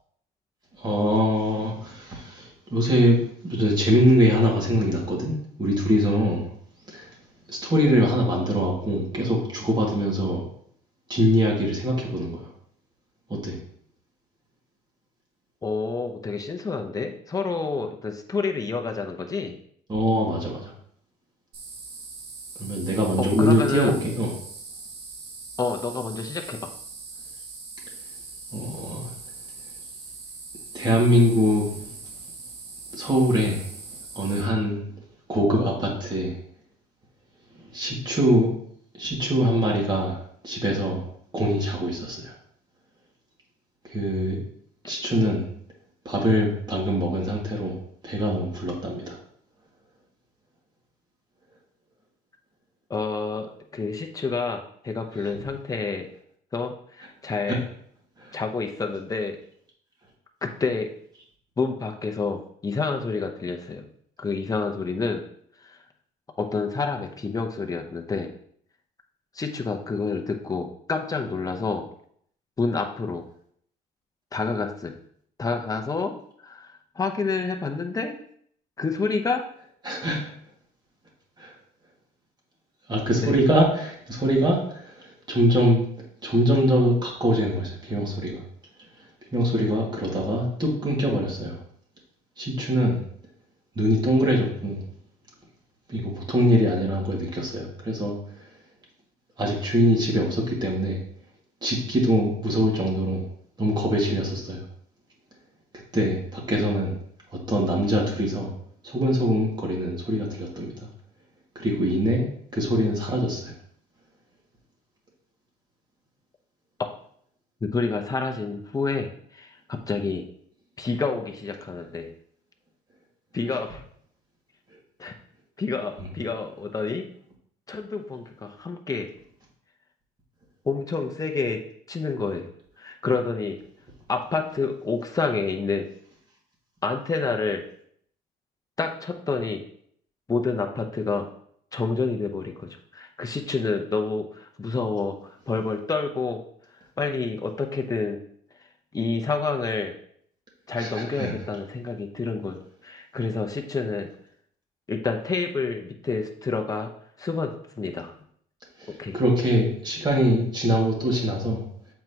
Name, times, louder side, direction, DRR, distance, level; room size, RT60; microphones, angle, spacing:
voice 1, 0.8-6.5 6.9-7.1 7.5-10.4 11.1-12.5 13.3-13.6 19.9-20.7 22.6-24.3 28.5-29.1 30.7-31.9 32.9-33.7 34.1-34.8 35.3-36.4 37.7-38.5 39.0-40.2 40.4-41.1 41.3-42.3 43.9-44.4 44.8-45.5 46.0-47.8 48.0-49.2 55.2-55.3 57.5-57.6 58.2-58.4 79.8-80.3 81.4-81.5 82.9-85.9 86.2-88.4 89.3-91.6 92.4-93.0 93.8-94.8 95.9-98.5 99.4-101.0 101.6-103.3 103.6-104.6 105.9-107.0 107.3-108.5 108.8-110.9 111.6-112.2 112.5-113.5 123.5-123.6 126.0-126.1 150.8-151.3 158.8-161.6, equal, 25° right, -2 dB, 2.1 m, -23 dB
voice 2, 15.6-19.6 23.2-24.0 25.6-26.7 52.9-56.1 56.5-57.6 58.3-59.4 60.4-60.9 61.6-63.9 64.2-65.2 65.6-65.8 66.4-68.3 69.3-71.9 72.6-73.2 74.3-75.0 75.4-76.1 76.4-78.2 78.8-79.4 83.2-83.4 117.6-120.3 120.8-122.1 123.3-123.8 125.0-125.1 125.6-127.1 127.7-129.1 130.6-131.6 131.9-132.5 132.8-133.6 134.1-135.9 136.8-137.6 138.8-139.6 140.3-141.3 141.7-146.4 147.0-148.2 148.9-149.9 150.7-154.1 154.9-156.9 157.2-158.1 159.0-159.2, left 4 dB, 20° left, 4 dB, 0.8 m, -28 dB
sound 1, 21.5-34.4, right 4 dB, 80° right, 1.7 m, -41 dB
7.5 x 4.5 x 2.9 m, 0.65 s
cardioid pair, 110°, 17 cm